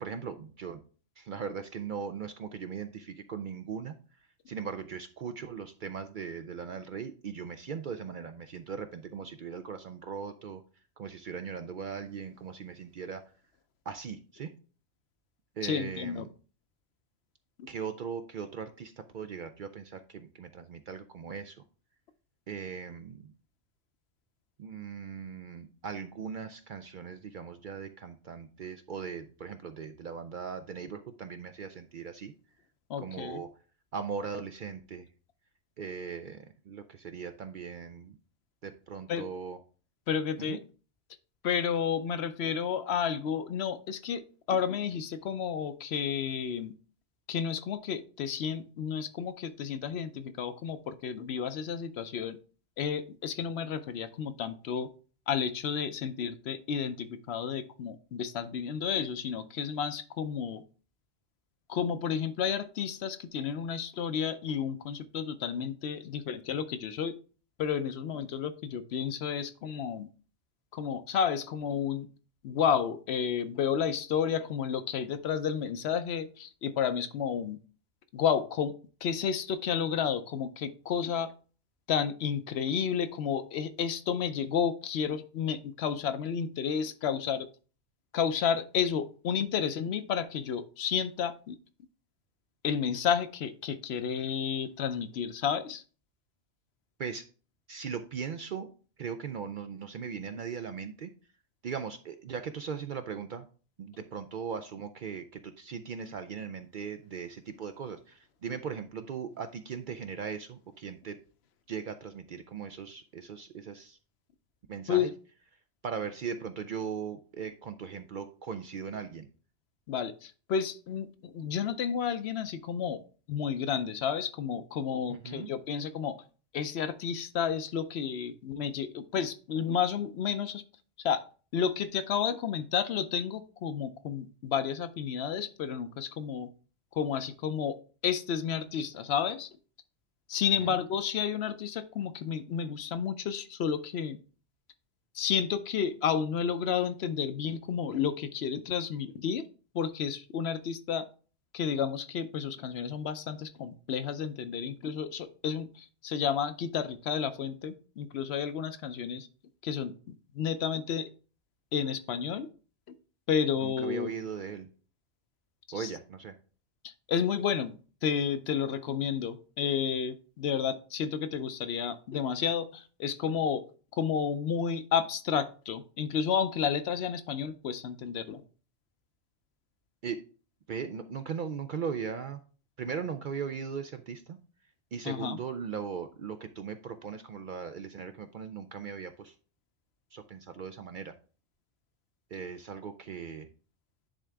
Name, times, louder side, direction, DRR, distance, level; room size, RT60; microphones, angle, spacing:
voice 1, 0.0-0.8 1.2-3.9 4.5-10.6 11.0-13.2 13.9-14.5 15.6-16.3 17.7-21.6 22.5-23.3 24.6-32.3 33.0-33.5 33.9-35.1 35.8-38.2 38.6-39.6 40.5-40.6 97.0-97.3 97.7-98.7 99.0-101.1 101.6-103.5 103.8-111.2 111.7-114.0 114.7-115.1 115.8-119.3 125.1-125.5 140.6-140.8 163.6-164.7 165.7-166.3 180.0-180.2 180.7-182.4 182.8-184.4 184.9-189.3 190.1-191.1 192.3-193.5, right 6 dB, 60° right, 9 dB, 0.5 m, -39 dB
voice 2, 15.6-16.3 17.6-17.7 32.9-33.4 39.1-39.3 40.1-40.6 41.4-44.2 44.5-46.7 47.3-52.4 52.8-54.9 55.3-60.6 61.7-67.1 67.6-70.1 70.7-72.1 72.4-77.6 78.1-78.7 79.0-81.3 81.9-87.5 88.1-91.6 92.6-95.8 114.9-115.1 119.9-123.0 123.3-126.2 126.5-130.6 131.0-131.2 131.5-136.5 136.9-137.8 138.0-139.5 140.3-144.2 145.1-149.4 149.7-151.1 151.5-159.3 159.6-161.1 161.7-162.5 162.9-163.0 163.3-164.1 165.7-165.9 166.8-173.6 174.0-178.4 185.1-185.4, left 7 dB, 65° left, 11 dB, 0.8 m, -31 dB
10.0 x 3.7 x 3.4 m, 0.38 s
omnidirectional pair, 1.2 m